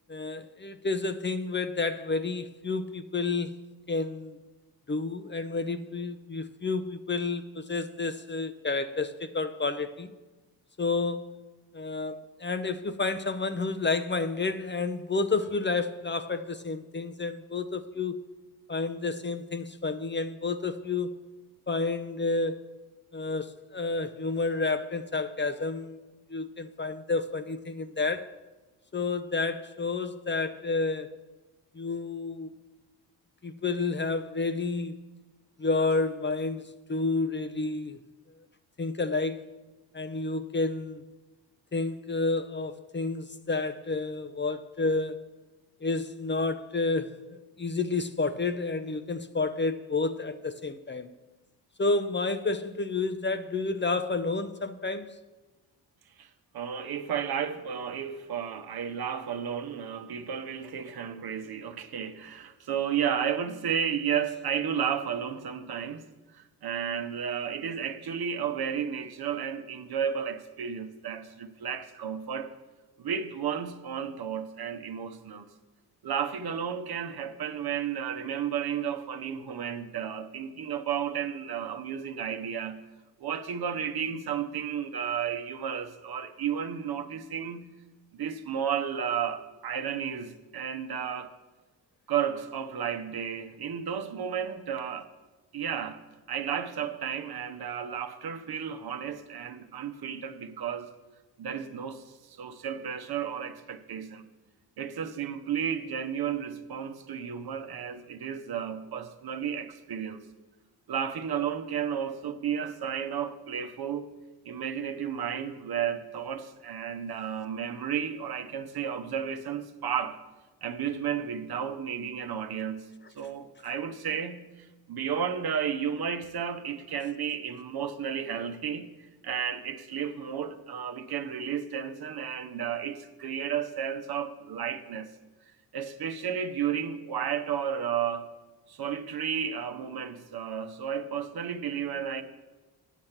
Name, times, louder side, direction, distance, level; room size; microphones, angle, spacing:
voice 1, 0.1-3.6 3.9-4.4 4.9-10.1 10.8-11.3 11.7-18.2 18.7-21.1 21.7-22.8 23.1-26.0 26.3-28.4 28.9-31.1 31.7-32.5 33.4-35.0 35.6-38.0 38.8-39.5 39.9-41.0 41.7-45.4 45.8-51.1 51.8-55.2, left 3 dB, 25° left, 0.7 m, -30 dB
voice 2, 56.2-66.1 66.3-72.5 73.0-75.5 76.0-82.8 83.2-87.7 88.1-91.3 92.1-95.1 95.5-96.0 96.3-100.9 101.4-104.2 104.8-110.2 110.9-114.1 114.4-120.2 120.6-122.9 123.1-128.9 129.2-135.1 135.7-138.3 138.7-142.2, right 8 dB, 55° right, 1.0 m, -33 dB
9.2 x 6.5 x 7.3 m
supercardioid pair, 60°, 44 cm